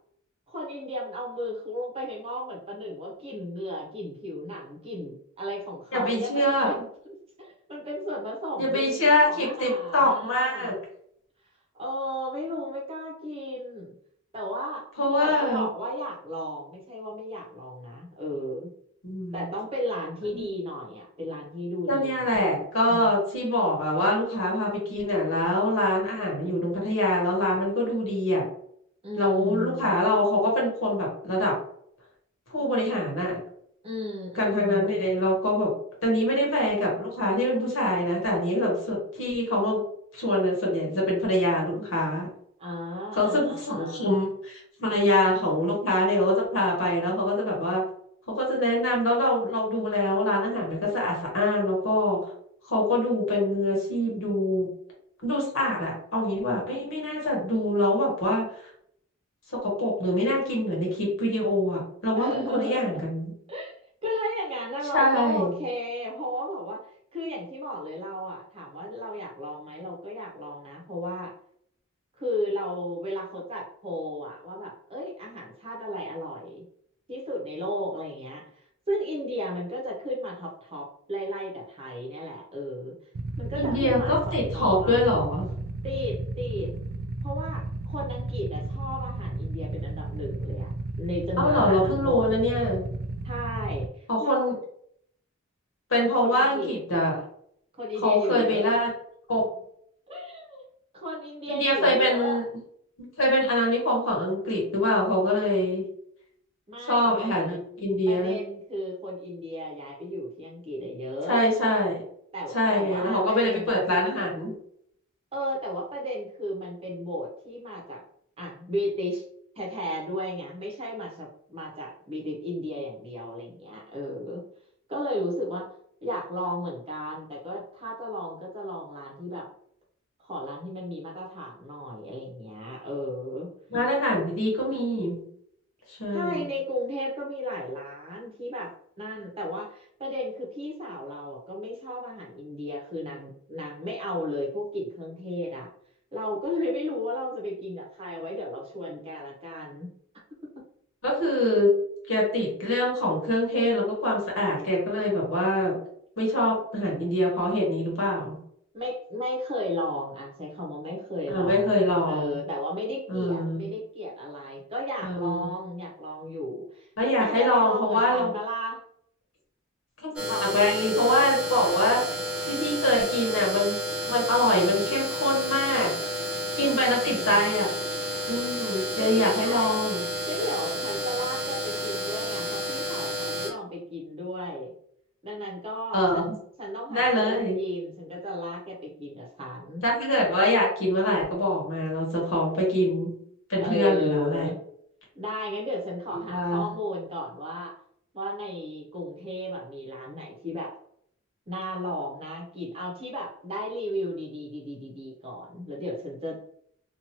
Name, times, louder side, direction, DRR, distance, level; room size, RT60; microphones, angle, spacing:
voice 1, 0.5-10.7 11.7-13.9 14.3-14.8 15.2-18.7 19.3-22.6 22.9-23.2 29.0-30.0 33.8-35.1 42.6-44.1 62.1-63.1 63.5-63.7 64.0-66.8 67.1-71.3 72.2-76.6 77.1-78.4 78.9-82.9 83.4-85.0 85.8-86.7 87.2-90.7 91.0-92.3 93.2-93.9 94.2-94.5 95.9-96.7 97.7-98.8 100.1-100.6 100.9-102.4 106.7-107.3 108.1-111.4 112.3-113.8 115.3-118.0 118.4-119.2 119.6-124.4 124.9-125.6 126.0-129.5 130.2-133.5 136.1-138.7 139.0-145.7 146.1-149.9 158.7-168.8 176.7-177.5 179.0-179.8 180.3-184.7 185.2-186.3 186.6-189.8 193.6-194.6 195.1-197.7 198.1-200.7 201.5-206.4, left 1 dB, 30° right, -2 dB, 0.8 m, -34 dB
voice 2, 5.9-6.7 8.6-10.7 15.0-15.7 19.0-19.4 20.3-20.4 21.9-28.4 29.2-31.5 32.5-33.4 34.4-35.7 36.0-39.8 40.1-42.3 43.1-47.8 48.3-52.2 52.7-54.7 55.2-58.5 59.6-63.3 64.9-65.5 83.6-85.5 91.4-92.8 94.1-94.5 95.9-97.2 98.0-98.9 99.3-99.5 101.5-102.4 103.0-105.8 106.9-108.4 111.3-112.0 112.5-114.5 133.7-135.2 136.0-136.5 151.0-151.7 152.1-155.8 156.2-158.4 161.3-162.4 163.1-163.6 165.0-165.4 167.0-168.4 170.0-172.1 172.4-173.8 174.1-175.9 176.5-177.7 178.3-180.1 185.9-186.3 186.9-187.6 189.8-193.1 193.5-194.5 196.3-196.7, left 1 dB, 80° left, -2 dB, 1.3 m, -24 dB
Motorcycle / Idling, 83.2-93.9, right 2 dB, 50° right, 0.3 m, -33 dB
sound 1, 170.2-183.5, left 1 dB, 5° right, 0.6 m, -31 dB
2.7 x 2.5 x 3.0 m, 0.67 s
head